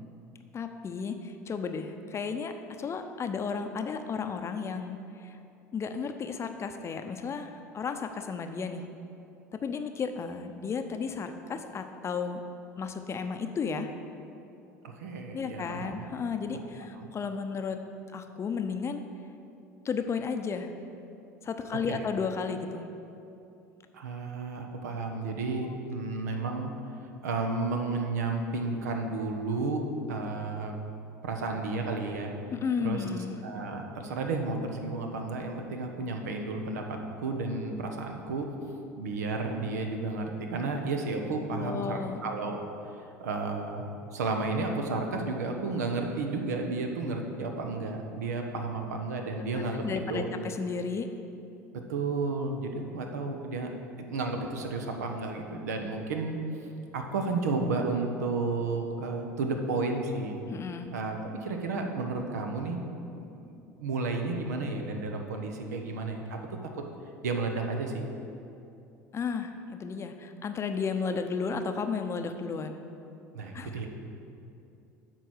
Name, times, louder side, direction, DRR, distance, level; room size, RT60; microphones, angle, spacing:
voice 1, 0.5-2.5 2.8-5.4 5.7-8.8 9.5-12.4 12.8-13.9 15.3-17.8 18.1-19.0 19.8-20.7 21.4-22.9 25.5-25.8 32.5-33.4 41.5-42.2 49.8-51.1 60.5-60.9 69.1-72.8 73.5-73.8, left 5 dB, 30° left, 7 dB, 0.6 m, -33 dB
voice 2, 14.8-15.9 17.0-17.1 21.9-22.0 23.9-26.7 27.2-30.8 31.2-32.3 32.8-33.0 33.4-38.4 39.0-42.6 43.2-50.3 51.7-53.7 54.1-56.4 56.9-60.4 60.9-62.8 63.3-66.4 66.7-66.8 67.2-68.1 73.3-73.9, right 3 dB, 80° right, 3 dB, 0.8 m, -32 dB
7.9 x 4.6 x 6.3 m, 2.7 s
hypercardioid pair, 70°, 9 cm